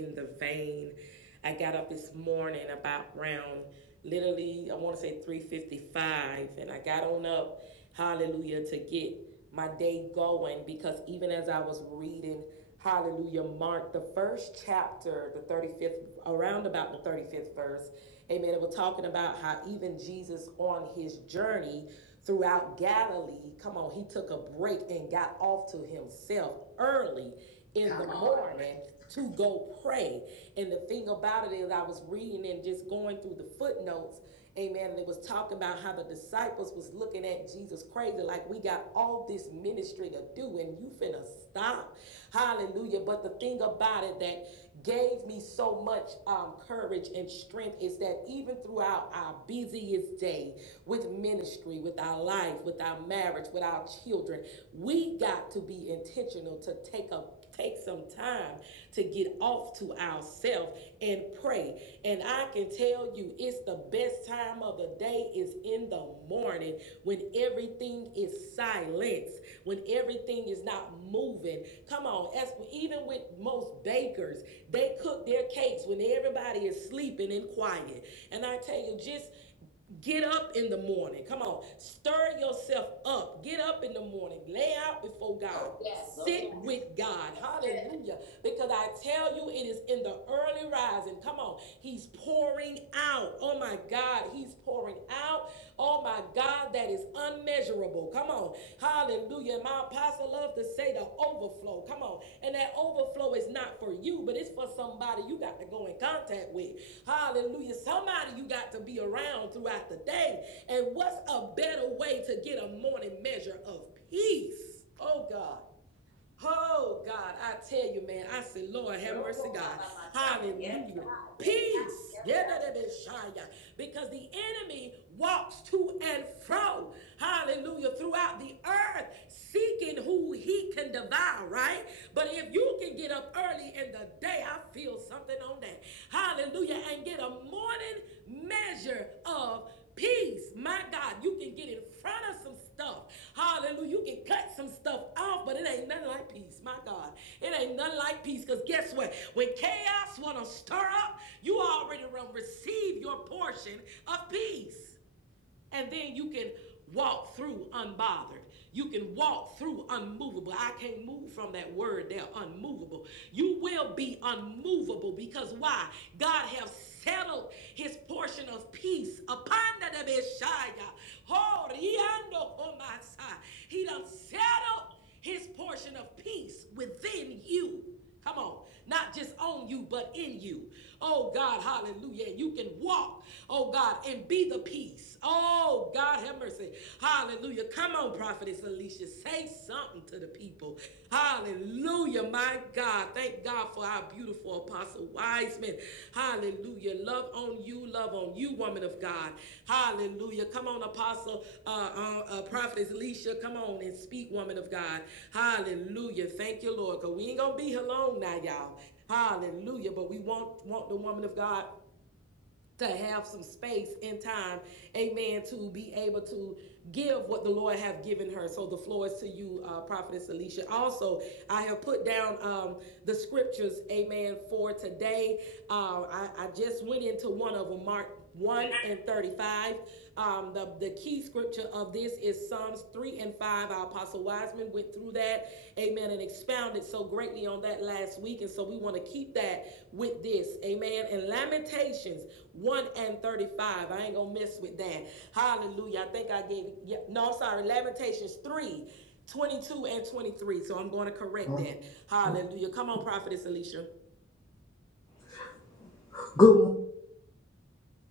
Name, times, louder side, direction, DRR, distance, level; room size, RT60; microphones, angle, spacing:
voice 1, 0.0-3.7 4.0-9.1 9.5-12.4 12.8-28.8 29.1-41.3 41.5-57.2 57.5-79.5 79.9-85.7 86.3-88.2 88.4-113.8 114.1-114.5 115.0-115.6 116.4-119.8 120.1-121.1 121.4-121.9 122.2-139.6 140.0-154.7 155.7-156.5 156.9-174.9 175.2-177.8 178.3-211.7 212.8-216.6 216.8-228.1 228.3-253.9, right 5 dB, 65° right, 9 dB, 0.4 m, -33 dB
voice 2, 27.9-28.4 85.5-86.6 87.6-87.8 119.1-122.5, left 2 dB, 40° left, 1 dB, 0.8 m, -40 dB
voice 3, 256.1-256.7, left 2 dB, 15° left, -1 dB, 0.3 m, -22 dB
4.3 x 2.6 x 3.3 m, 0.73 s
head